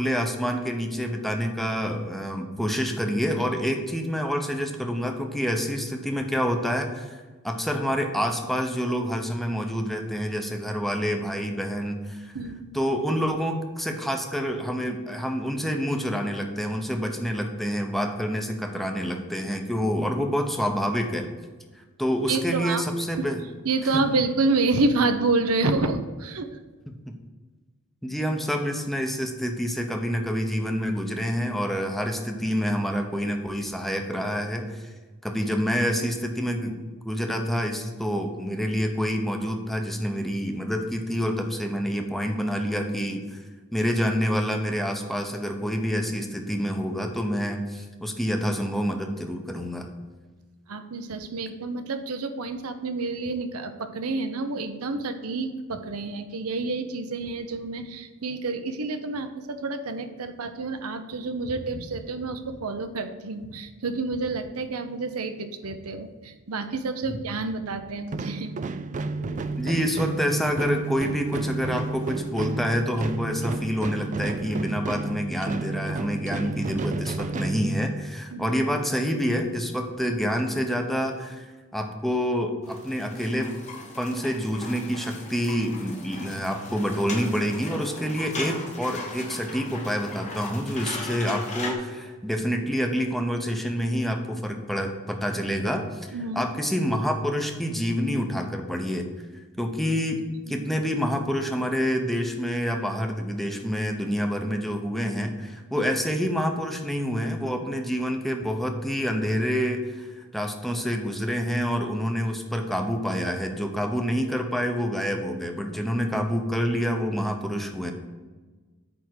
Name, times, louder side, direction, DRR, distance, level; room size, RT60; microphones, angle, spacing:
voice 1, 0.0-7.2 7.4-12.3 12.7-21.3 22.0-23.4 27.1-27.2 28.0-34.8 35.2-36.8 37.0-43.4 43.7-49.9 69.6-81.5 81.7-83.5 84.0-96.1 96.3-99.1 99.6-117.9, equal, ahead, 3 dB, 0.8 m, -27 dB
voice 2, 12.3-12.7 22.3-22.8 23.6-26.6 50.7-68.5 76.4-76.5 78.3-78.5 91.1-91.2 96.1-96.4 100.5-100.6 105.8-105.9, right 3 dB, 80° right, 8 dB, 0.8 m, -28 dB
sound 1, 68.1-78.3, right 3 dB, 35° right, 0.4 m, -31 dB
Dropping and buzzing, 69.1-74.9, left 1 dB, 90° left, 1.4 m, -45 dB
sound 2, 82.6-91.7, left 2 dB, 35° left, 1.3 m, -38 dB
8.9 x 3.6 x 6.4 m, 1.3 s
head